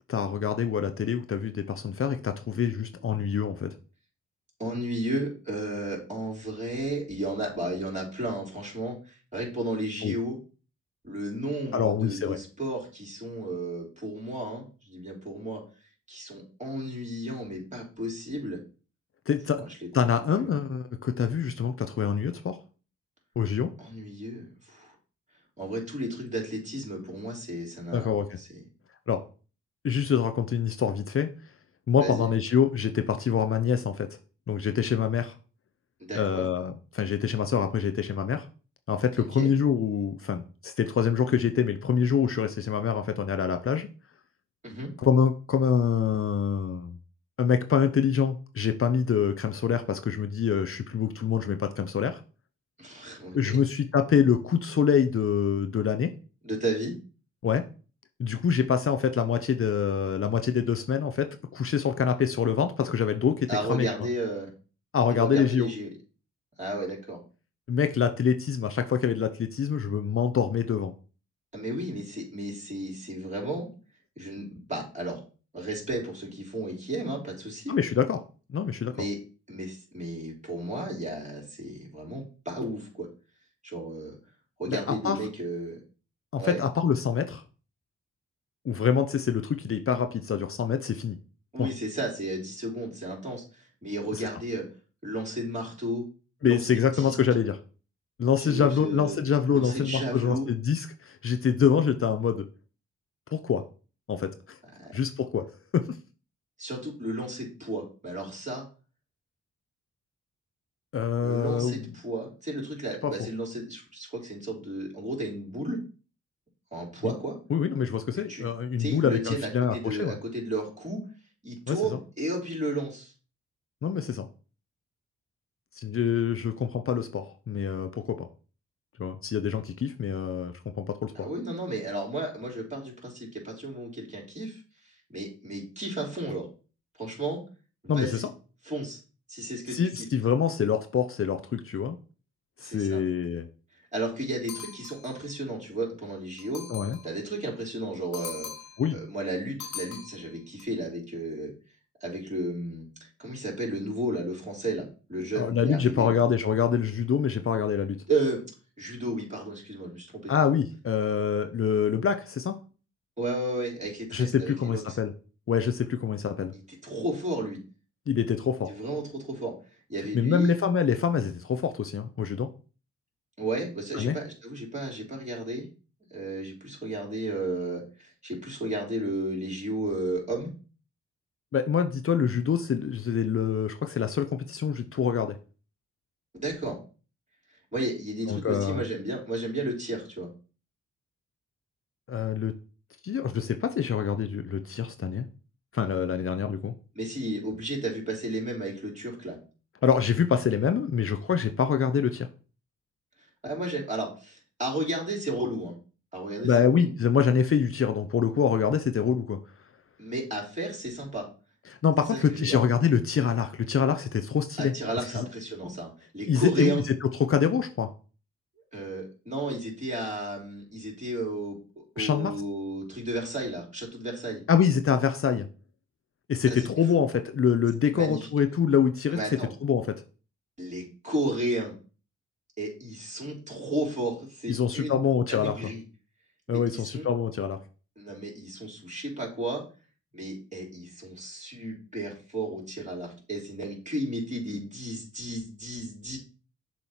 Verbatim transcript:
Tu as regardé ou à la télé ou que tu as vu des personnes faire et que tu as trouvé juste ennuyeux, en fait? Ennuyeux, heu, en vrai, il y en a bah, il y en a plein, hein, franchement. Rien que pendant les Oui. JO, le nombre Alors oui, de c'est de vrai. sports qui sont, heu, pour moi, hein, je dis bien pour moi, qui sont ennuyants, mais pas possible, Tu es tu moi as je les tu en as un, trouve, heu heu, que tu as vu justement que tu as trouvé ennuyeux de sport? Aux JO? ennuyeux. En vrai, tous les trucs d'athlétisme, pour moi, c'est ça n'a D'accord, OK. c'est Alors, juste de te raconter une histoire vite fait. Moi, pendant vas-y. les J O, j'étais parti voir ma nièce, en fait. Donc j'étais chez ma mère, D'accord. heu, enfin j'ai été chez ma sœur, après j'ai été chez ma mère. En fait, le OK. premier jour où enfin, c'était le troisième jour que j'y étais, mais le premier jour où je suis resté chez ma mère, en fait, on est allé à la plage. Mmh. Comme un comme un un mec pas intelligent, j'ai pas mis de crème solaire parce que je me dis, heu: «Je suis plus beau que tout le monde, je mets pas de crème solaire». Je me OK. suis tapé le coup de soleil de de l'année, De ta vie? ouais. Du coup, j'ai passé, en fait, la moitié de la moitié des deux semaines, en fait, couché sur le canapé sur le ventre parce que j'avais le dos qui était À cramé, tu vois? regarder, heu, À à regarder les regarder les J O. J O? Ah ouais, d'accord. Mec, l'athlétisme, à chaque fois qu'il y avait de l'athlétisme, je me m'endormais devant. Ah mais oui, mais c'est mais c'est c'est vraiment je ne bah, alors, respect pour ceux qui font et qui aiment, hein, pas de Non, souci, mais je suis d'accord. Non, mais je suis d'accord. mais mais c mais pour moi, il y a c'est vraiment pas ouf, quoi. Genre, heu, Bah, à regarder des part mecs, heu en fait, ouais, à part le cent mètres où vraiment, tu sais, c'est le truc, il est hyper rapide, ça dure cent mètres, c'est fini. oui, Point. c'est ça, c'est, heu, dix secondes, c'est intense, mais C'est ça. regarder, heu, lancer de marteau, Mais c'est lancer de exactement ce que j'allais disque, dire. Lancer de je javelot je lancer de javelot, lancer lancer de de marteau, lancer javelot, de disque, j'étais devant, j'étais en mode: «Pourquoi?» en fait. bah, Juste pourquoi? surtout le lancer de poids. Mais alors ça, le Heu, lancer de poids, tu sais, le truc là, c'est pas bah, c'est faux. le lancer je je crois que c'est une sorte de en gros, tu as une boule en poids, Oui. quoi, Oui, oui, non, mais je vois ce que que c'est. tu Heu, une tu sais, boule ils le avec un tiennent à filin côté accroché, de ouais. à côté de leur cou, ils Ouais, c'est ça. tournent et hop, ils le lancent. Non, mais c'est ça. C'est je je comprends pas le sport, mais heu, pourquoi pas? Tu vois? S'il y a des gens qui kiffent, mais heu, je comprends pas trop le Ah sport. oui, non, non, mais alors moi moi, je pars du principe qu'à partir du moment où quelqu'un kiffe, mais mais kiffe à fond, genre. Franchement, Non, mais c'est vas-y, ça. fonce, si c'est ce que tu Si si kiffes. vraiment c'est leur sport, c'est leur truc, tu vois? C'est ça. C'est Alors qu'il y a des trucs qui sont impressionnants, tu vois? Pendant les J O, ouais. tu as des trucs impressionnants, genre, heu Oui. heu, moi la lutte la lutte, ça j'avais kiffé là avec, heu, avec le, mmh, comment il s'appelle le nouveau là, le français là, le jeune, Alors la il est lutte, j'ai pas arrivé. regardé. Je regardais le judo, mais j'ai pas regardé la lutte. Heu, judo, oui, pardon, excuse-moi, je me suis trompé de Ah sport. oui, heu, le le black, c'est ça? Ouais, ouais, ouais, avec les Je tresses sais là, plus avec les comment il locks. s'appelle. Ouais, je sais plus comment il s'appelle. Il était trop fort lui, Il était trop il était fort. vraiment trop, trop fort. Il y avait Mais même les lui femmes, elles les femmes, elles étaient trop fortes aussi, hein, au judo. ouais, bah, ça j'ai Jamais? pas je t'avoue j'ai pas j'ai pas regardé, heu, j'ai plus regardé, heu, j'ai plus regardé le les J O, heu, hommes. Bah, moi, dis-toi, le judo, c'est le c'est le je crois que c'est la seule compétition où j'ai tout regardé. D'accord. Moi, il y a il y a des Donc trucs aussi, moi heu j'aime bien moi j'aime bien le tir, tu vois? heu, le tir, je sais pas si j'ai regardé du le tir cette année. Enfin, le l'année dernière, du coup. Mais si, obligé, tu as vu passer les mêmes avec le turc là. Alors, j'ai vu passer les mêmes, mais je crois que j'ai pas regardé le tir. Ah moi j'aime alors, à regarder c'est relou, hein. À regarder c'est Bah oui, relou, c'est moi j'en ai fait du tir, donc pour le coup, à regarder, c'était relou, quoi. mais à faire c'est sympa. Non, C'est par ça contre, qui le est ti j'ai bien. regardé le tir à l'arc. Le tir à l'arc, c'était trop Ah, stylé tir à parce l'arc, c'est qu'ils impressionnant ça, hein. Les ils étaient où? Coréens, Ils étaient au Trocadéro, je crois? heu, non, ils étaient à, mmh, ils étaient au Champ de Mars? au truc de Versailles là, château de Versailles. Ah oui, ils étaient à Versailles et Ça, c'était c'est du trop beau, en fou. fait. Le le C'était décor autour magnifique. et tout, là où ils tiraient, Mais c'était attends, trop beau, en fait. les Coréens et ils sont trop forts, Ils c'est sont super une bons au tir à l'arc, hein. dinguerie. Ouais, Mais ouais, ils ils sont sont super bons au tir à l'arc. non, mais ils sont sous je sais pas quoi, mais eh, ils sont super forts au tir à l'arc. Eh, c'est une dinguerie. Qu'ils mettaient des dix, dix, dix, dix.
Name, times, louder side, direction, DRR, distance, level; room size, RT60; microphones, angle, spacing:
voice 1, 0.1-3.7 10.0-10.1 11.7-12.4 19.3-19.6 19.9-22.6 23.4-23.7 27.9-28.4 29.1-29.2 29.8-31.3 31.9-34.1 34.5-35.3 36.1-38.5 38.9-43.9 45.0-47.0 47.4-52.2 53.3-56.1 57.4-57.6 58.2-63.9 64.9-65.7 67.7-70.9 77.7-78.2 78.5-78.9 84.7-85.2 86.3-87.4 88.6-91.2 91.6-91.7 94.1-94.3 96.4-97.6 98.2-102.5 103.3-103.6 104.1-104.6 104.9-105.5 105.7-106.0 110.9-111.9 113.0-113.1 117.5-120.1 121.7-122.0 123.8-124.3 125.8-128.3 129.0-131.3 137.9-138.3 139.7-142.0 142.6-143.5 146.7-147.0 148.8-149.0 155.4-158.0 160.3-162.6 164.1-165.1 165.5-166.5 168.1-168.7 170.1-172.5 173.9-174.2 181.5-185.4 188.3-188.8 192.1-192.6 193.0-195.3 195.7-196.7 199.8-202.3 206.4-209.4 211.7-214.7 215.1-215.3 216.3-217.9 222.0-222.4 224.5-225.5 226.3-229.2 229.6-229.9 234.5-235.5 236.5-237.6, left 7 dB, 50° left, 8 dB, 0.7 m, -25 dB
voice 2, 4.6-10.4 11.0-15.6 16.1-18.6 19.9-20.0 20.4-20.5 23.8-24.9 25.6-28.6 32.0-32.3 36.0-36.4 39.4-39.5 44.6-44.9 52.8-53.6 56.4-56.9 63.5-64.5 65.1-65.9 66.6-67.2 71.5-73.7 74.2-75.2 75.5-77.7 78.9-79.2 79.5-83.1 83.6-84.2 84.6-85.8 86.4-86.6 91.5-93.4 93.8-94.7 95.0-96.1 96.4-97.2 98.4-99.2 99.5-100.5 104.8-104.9 106.6-108.7 111.2-115.8 116.7-117.4 118.3-118.5 118.8-121.0 121.4-123.1 131.1-134.6 135.1-136.5 137.0-137.4 137.8-138.2 138.7-139.0 139.3-140.1 142.6-143.0 143.9-146.6 147.0-148.5 148.9-151.5 152.0-156.1 158.1-158.4 158.8-160.3 163.2-165.0 166.8-167.6 168.7-169.5 169.9-170.5 173.4-175.7 176.1-180.5 186.3-186.8 187.7-190.3 197.0-199.4 203.4-205.8 206.1-206.9 210.0-211.3 212.1-212.6 214.6-216.8 218.7-224.4 226.4-226.7 226.9-227.1 227.9-228.2 229.1-229.5 230.6-231.7 232.6-235.0 235.3-235.8 236.5-237.1 238.0-239.6 240.1-246.2, right 1 dB, 25° right, -1 dB, 3.6 m, -33 dB
sound 1, 144.5-145.2 146.4-147.2 148.1-148.9 149.6-150.6, left 8 dB, 80° left, 1.4 m, -41 dB
6.9 x 3.2 x 5.6 m, 0.35 s
supercardioid pair, 50°, 29 cm